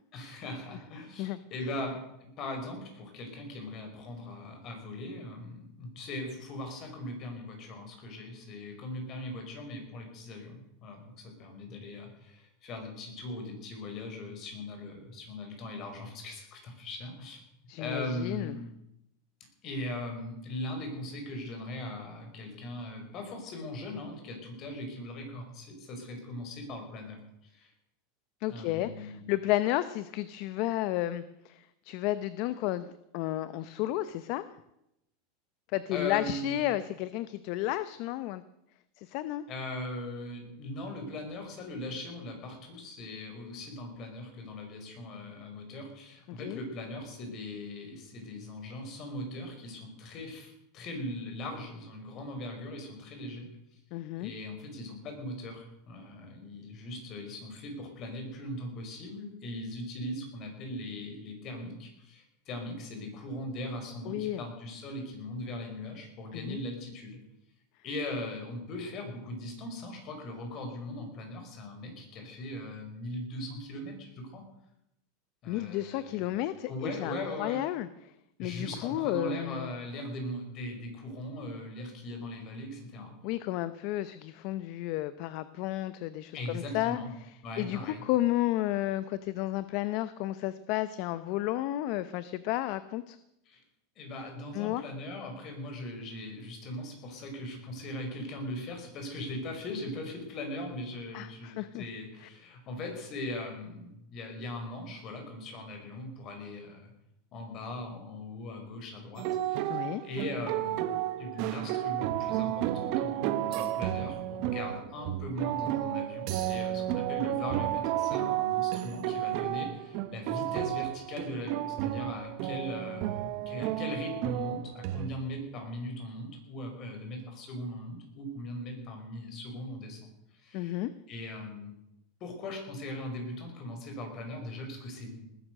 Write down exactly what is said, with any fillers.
Et bah, par exemple, pour quelqu'un qui aimerait apprendre à à voler, hem, c'est faut faut voir ça comme le permis voiture, hein, ce que j'ai. C'est comme le permis voiture, mais pour les petits avions. Voilà, donc ça permet d'aller, heu, faire des petits tours ou des petits voyages, heu, si on a le si on a le temps et l'argent parce que ça coûte un peu cher. J'imagine. Hem et hem, l'un des conseils que je donnerais à quelqu'un, heu, pas forcément jeune, hein, qui a tout âge et qui voudrait commencer, ça serait de commencer par le planeur. OK. Hem Le planeur, c'est ce que tu vas, hem, tu vas dedans quand en en solo, c'est ça? Enfin, tu es lâché, heu, Hem c'est quelqu'un qui te lâche, non? Ou un c'est ça, non? Heu, non, le planeur, ça, le lâcher, on l'a partout. C'est aussi dans le planeur que dans l'aviation, heu, à moteur. En fait, OK. le planeur, c'est des c'est des engins sans moteur qui sont très f très l larges. Ils ont une grande envergure, ils sont très légers Mmh mh. et en fait, ils ont pas de moteur. Heu, ils juste, ils sont faits pour planer le plus longtemps possible et ils utilisent ce qu'on appelle les les thermiques. Thermiques, c'est des courants d'air ascendants qui Oui. partent du sol et qui montent vers les nuages pour Mmh gagner mh. de l'altitude et heu, on peut faire beaucoup de distance, hein. Je crois que le record du monde en planeur, c'est un mec qui a fait, heu, mille deux cents kilomètres, je crois. mille deux cents Heu, kilomètres? Et ouais, c'est ouais, ouais, ouais. incroyable! Mais du Juste en coup, prenant l'air, hem heu, l'air des mon des des courants, heu, l'air qu'il y a dans les vallées et cetera. Oui, comme un peu ceux qui font du, heu, parapente, des choses comme ça Exactement. et Ouais, du coup, pareil. comment, heu, quand tu es dans un planeur, comment ça se passe? Il y a un volant? Heu, enfin, je sais pas, raconte. Et bah, dans un Moi? planeur, après moi je j'ai justement, c'est pour ça que je conseillerais à quelqu'un de le faire. C'est parce que je l'ai pas fait, j'ai pas fait de planeur, mais je je j'étais en fait, c'est, hem, il y a il y a un manche, voilà, comme sur un avion pour aller, heu, en bas, en haut, à gauche, à droite Oui. et hem et puis l'instrument le plus important dans dans le planeur, on regarde un peu moins dans un avion, c'est, heu, ce qu'on appelle le variomètre. C'est un instrument qui va donner la vitesse verticale de l'avion, c'est-à-dire à quel, heu, quel quel rythme on monte, à combien de mètres par minute on monte ou à heu, de mètres par seconde on monte ou combien de mètres par mi seconde on descend Mmh mh. et hem, pourquoi je conseillerais à un débutant de commencer par le planeur? Déjà parce que c'est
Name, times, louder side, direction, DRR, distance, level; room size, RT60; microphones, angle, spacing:
voice 1, 0.1-17.4 17.8-18.6 19.6-27.2 27.5-27.7 28.5-29.2 35.9-36.6 39.5-53.5 54.2-67.2 67.8-74.4 75.4-76.3 76.7-77.6 78.4-83.1 86.3-87.1 87.4-88.0 93.5-93.6 94.0-106.9 107.3-109.7 110.0-130.0 130.3-130.8 131.1-131.7 132.2-135.2, left 1 dB, 35° left, 4 dB, 5.3 m, -39 dB
voice 2, 17.7-18.6 28.4-34.4 35.7-38.4 39.0-39.4 46.3-46.6 53.9-54.3 64.1-64.4 66.3-66.6 75.5-78.1 78.4-79.7 83.2-87.0 87.6-93.2 94.5-94.8 101.1-101.8 102.2-102.3 109.7-110.0 130.5-130.9, left 15 dB, 50° left, 14 dB, 0.7 m, -32 dB
sound 1, 109.2-125.1, right 13 dB, 50° right, 1.0 m, -32 dB
19.5 x 11.0 x 6.6 m, 0.84 s
supercardioid pair, 150°, 0 cm